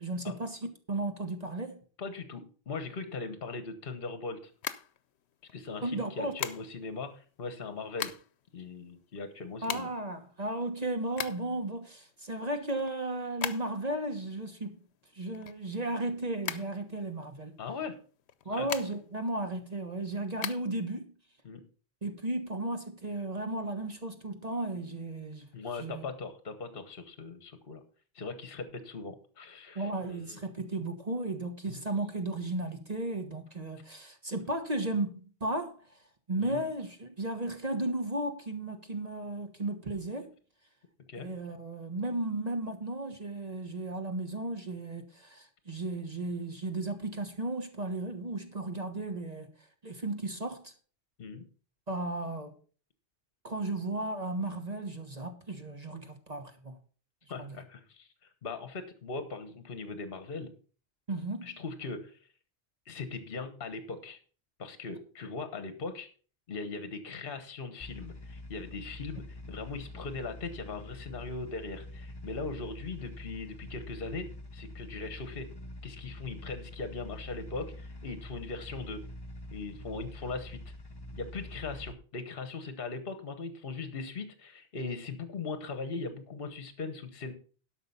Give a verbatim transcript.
Je ne sais pas Ah, si tu en as entendu parler. pas du tout. Moi, j'ai cru que tu allais me parler de Thunderbolt, puisque c'est un film qui est Thunderbolt. actuellement au cinéma. Ouais, c'est un Marvel qui, qui est actuellement au cinéma. Ah, ah, ok, bon, bon, bon. C'est vrai que les Marvel, je suis, je, j'ai arrêté, j'ai arrêté les Marvel. Ah ouais? Ouais, Ah, ouais, j'ai vraiment arrêté. Ouais. J'ai regardé au début, hmm. et puis pour moi, c'était vraiment la même chose tout le temps, et j'ai, Moi, t'as pas j'ai, tort, t'as pas tort sur ce, ce coup-là. C'est vrai qu'il se répète souvent. voilà, il se répétait beaucoup, et donc il- ça manquait d'originalité. Et donc, euh, c'est pas que j'aime pas, Hmm. mais je- il y avait rien de nouveau qui me, qui me, qui me plaisait. Ok. Et euh, même, même maintenant, j'ai, j'ai à la maison, j'ai, j'ai, j'ai, j'ai des applications où je peux aller, où je peux regarder les, les films qui sortent. Hmm. Euh, Quand je vois un Marvel, je zappe, je, je regarde pas vraiment. Je regarde. Bah, en fait, moi, par exemple, au niveau des Marvel, je Mhm. trouve que c'était bien à l'époque. Parce que, tu vois, à l'époque, il y, a- il y avait des créations de films. Il y avait des films, vraiment, ils se prenaient la tête, il y avait un vrai scénario derrière. Mais là, aujourd'hui, depuis, depuis quelques années, c'est que du réchauffé. Qu'est-ce qu'ils font? Ils prennent ce qui a bien marché à l'époque et ils te font une version deux. Et ils te font, ils te font la suite. Il n'y a plus de création. Les créations, c'était à l'époque, maintenant, ils te font juste des suites. Et c'est beaucoup moins travaillé, il y a beaucoup moins de suspense ou de scène.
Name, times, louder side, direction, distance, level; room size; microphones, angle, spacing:
voice 1, 0.0-1.8 5.8-6.3 9.6-14.8 15.1-17.5 18.4-21.1 22.0-25.5 25.7-26.0 29.7-36.0 36.3-40.3 41.2-49.5 49.8-50.7 51.9-52.5 53.4-56.8 57.4-57.6 61.1-61.5, right 2 dB, 35° right, 1.4 m, -35 dB
voice 2, 2.0-4.5 5.5-8.1 8.5-9.9 17.6-18.0 18.5-18.7 21.4-21.6 25.5-27.8 28.1-30.4 31.7-31.8 36.4-36.6 41.1-41.3 51.2-51.4 57.3-60.5 61.4-62.2 62.9-64.2 64.6-66.1 66.5-75.5 75.8-79.0 79.5-80.7 81.1-87.3, left 4 dB, 55° left, 1.3 m, -40 dB
sound 1, 4.5-5.5 6.4-7.0 7.6-8.4 8.7-8.8 9.0-11.6 12.1-14.0 14.2-16.0 16.4-17.4 18.2-19.2 19.6-20.6, left 9 dB, 75° left, 1.0 m, -38 dB
sound 2, 67.8-81.9, left 1 dB, 25° left, 1.0 m, -45 dB
12.5 x 5.9 x 5.6 m
omnidirectional pair, 1.1 m